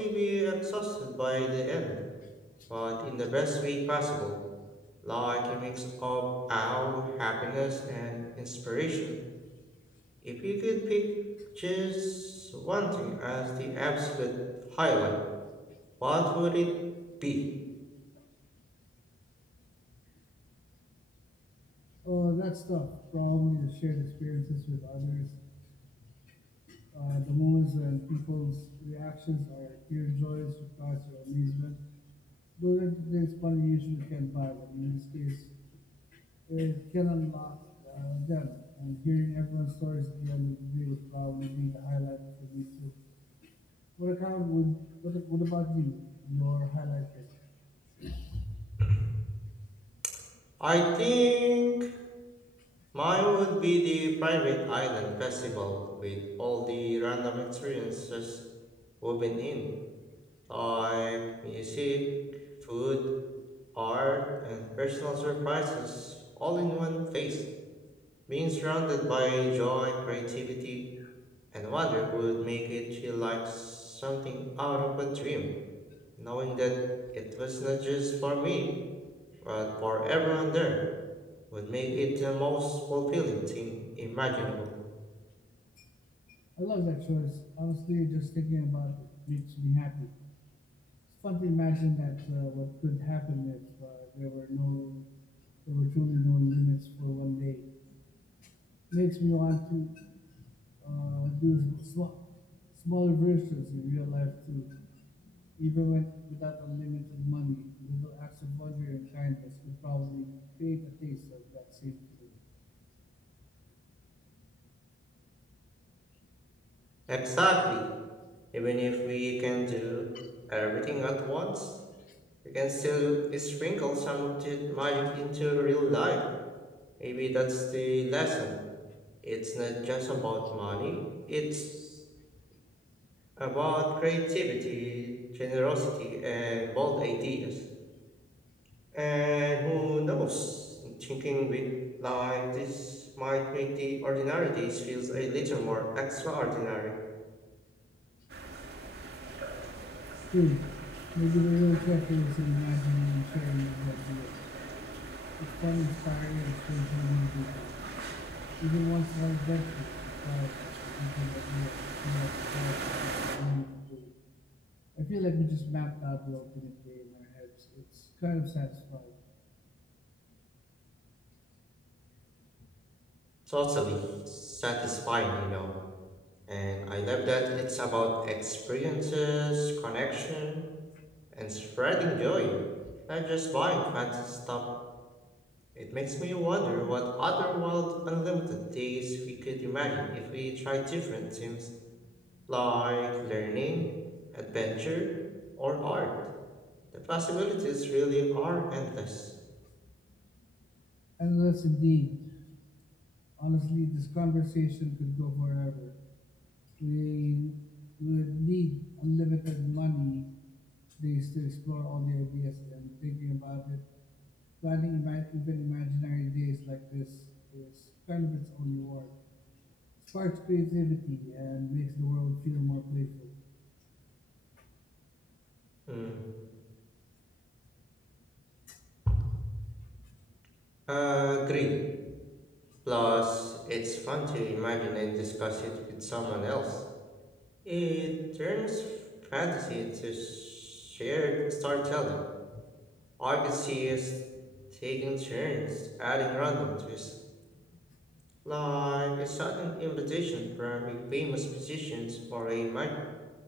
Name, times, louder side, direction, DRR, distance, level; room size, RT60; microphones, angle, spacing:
voice 1, 0.0-2.0 2.7-4.4 5.0-9.2 10.2-11.0 11.6-14.3 14.7-15.2 16.0-16.7 17.2-17.4 48.3-48.4 48.8-49.0 50.6-51.9 52.9-58.4 59.0-59.7 60.5-62.0 62.7-63.0 63.7-66.1 66.4-67.4 68.3-70.8 71.5-75.5 76.2-76.8 77.1-78.7 79.4-80.8 81.5-84.7 117.1-117.8 118.5-120.1 120.5-121.7 122.5-126.2 127.0-128.6 129.2-131.0 131.3-132.0 133.4-137.6 138.9-141.7 142.0-146.9 173.5-175.7 176.5-180.7 181.4-182.6 183.1-184.6 185.8-191.7 192.5-193.9 194.3-195.1 195.6-196.1 196.9-199.3 225.9-226.2 229.1-229.2 230.9-231.8 232.9-236.8 237.6-238.1 238.4-238.9 239.3-242.2 243.2-244.1 244.8-247.1 248.4-252.9, equal, 5° right, 0 dB, 5.6 m, -31 dB
voice 2, 22.0-25.4 26.7-31.8 32.6-35.5 36.5-37.6 37.8-43.0 44.0-47.3 48.0-48.4 52.1-52.2 62.3-62.4 71.0-71.1 86.6-90.1 91.2-95.1 95.7-97.7 98.9-100.1 100.8-102.1 102.8-104.9 105.6-110.3 110.6-111.9 120.1-120.3 142.9-143.1 150.3-150.7 151.1-154.5 155.4-157.7 158.6-164.1 165.0-169.1 201.2-202.3 203.4-205.9 206.8-207.6 208.0-210.2 211.0-213.8 214.6-217.2 217.5-219.1 220.1-223.3 228.7-228.8 245.5-245.6, left 2 dB, 50° left, 11 dB, 0.7 m, -32 dB
sound 1, 148.3-163.4, right 3 dB, 65° right, 2.5 m, -40 dB
26.0 x 14.0 x 7.8 m, 1.3 s
head